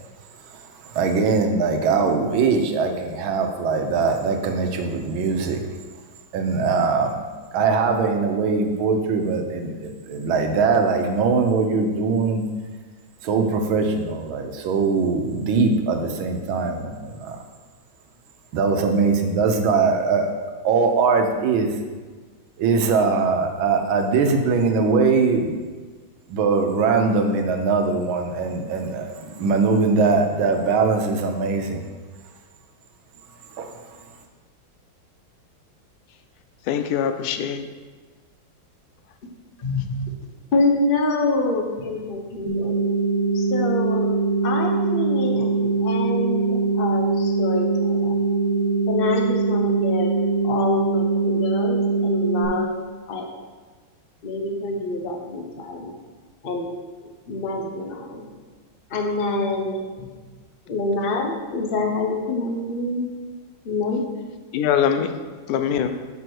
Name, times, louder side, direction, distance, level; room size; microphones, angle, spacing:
voice 1, 0.9-5.6 6.3-7.3 7.5-12.4 13.2-17.4 18.5-20.3 20.6-21.7 22.6-25.5 26.3-31.9 33.6-33.7, right 4 dB, 80° right, 1.6 m, -21 dB
voice 2, 36.7-37.6 64.5-65.1 65.5-65.9, left 8 dB, 80° left, 0.8 m, -22 dB
voice 3, 40.5-42.8 43.3-44.1 44.4-48.2 48.9-50.2 50.4-53.3 54.2-55.9 56.4-56.7 57.0-58.3 58.9-60.1 60.7-63.1 63.6-64.0, left 2 dB, 45° left, 0.7 m, -26 dB
sound 1, 42.5-52.5, right 3 dB, 25° left, 1.6 m, -22 dB
6.1 x 4.7 x 6.1 m
omnidirectional pair, 2.2 m